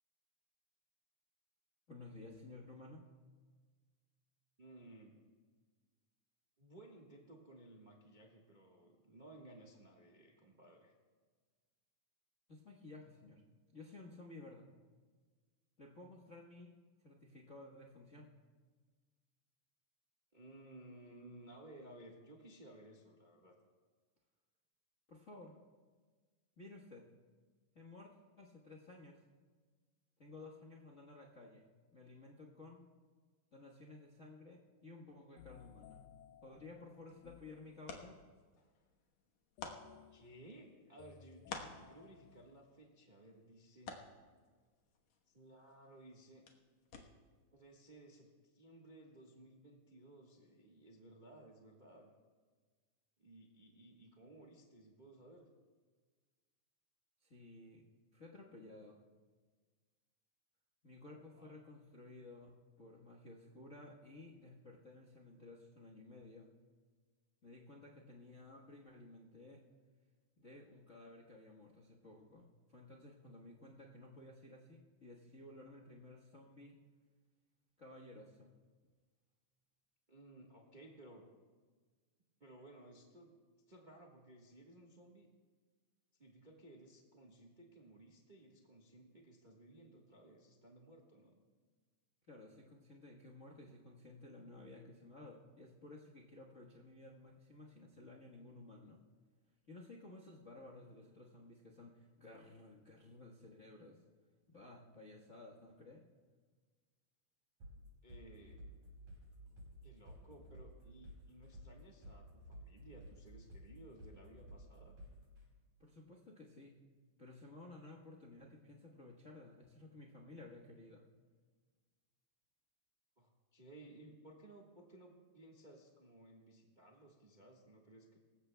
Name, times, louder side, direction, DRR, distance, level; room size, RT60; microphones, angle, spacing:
voice 1, 1.9-3.0 12.5-13.4 13.7-14.7 15.8-16.7 17.0-18.3 25.1-25.6 26.6-27.1 27.7-29.2 30.2-31.7 31.9-32.8 33.5-36.0 36.4-38.2 57.2-57.8 58.1-59.0 60.8-66.5 67.4-69.6 70.4-76.8 77.8-78.5 92.3-99.0 99.7-104.0 104.5-106.0 115.8-116.8 117.2-121.0, left 2 dB, 50° left, -4 dB, 0.9 m, -55 dB
voice 2, 4.6-5.1 6.6-10.9 20.3-23.5 40.1-43.9 45.3-46.4 47.5-52.1 53.2-55.5 61.0-61.5 80.1-81.3 82.4-83.3 83.7-85.3 86.2-91.4 108.0-108.6 109.8-115.0 123.2-128.2, right 1 dB, 40° right, 0 dB, 0.6 m, -58 dB
sound 1, 35.4-38.4 39.6-42.9, left 9 dB, 85° left, 2.1 m, -61 dB
sound 2, 36.7-47.4, left 5 dB, 70° left, 2.4 m, -54 dB
sound 3, 107.6-115.4, equal, 80° right, 7.1 m, -54 dB
25.0 x 15.0 x 2.3 m, 1.4 s
omnidirectional pair, 3.4 m